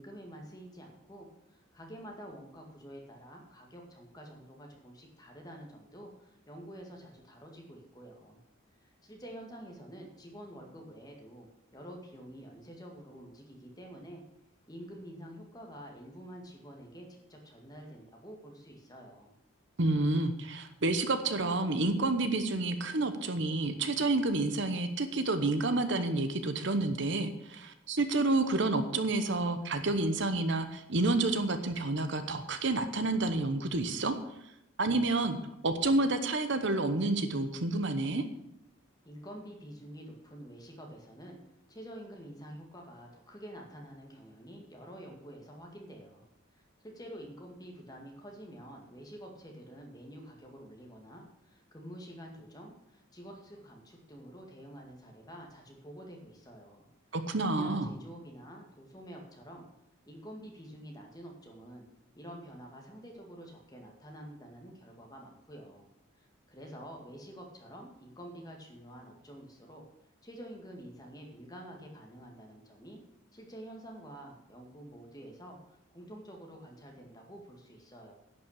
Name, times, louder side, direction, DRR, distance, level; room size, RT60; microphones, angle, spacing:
voice 1, 0.0-8.4 9.0-14.2 14.7-19.4 39.0-41.4 41.7-56.9 57.4-59.6 60.1-61.9 62.1-65.9 66.2-69.8 70.2-73.0 73.3-75.6 75.9-78.1, equal, 20° left, 1 dB, 2.1 m, -48 dB
voice 2, 19.8-34.2 34.8-35.4 35.6-38.3 57.1-57.9, right 2 dB, 60° right, 9 dB, 1.0 m, -29 dB
11.0 x 5.9 x 8.7 m, 0.82 s
head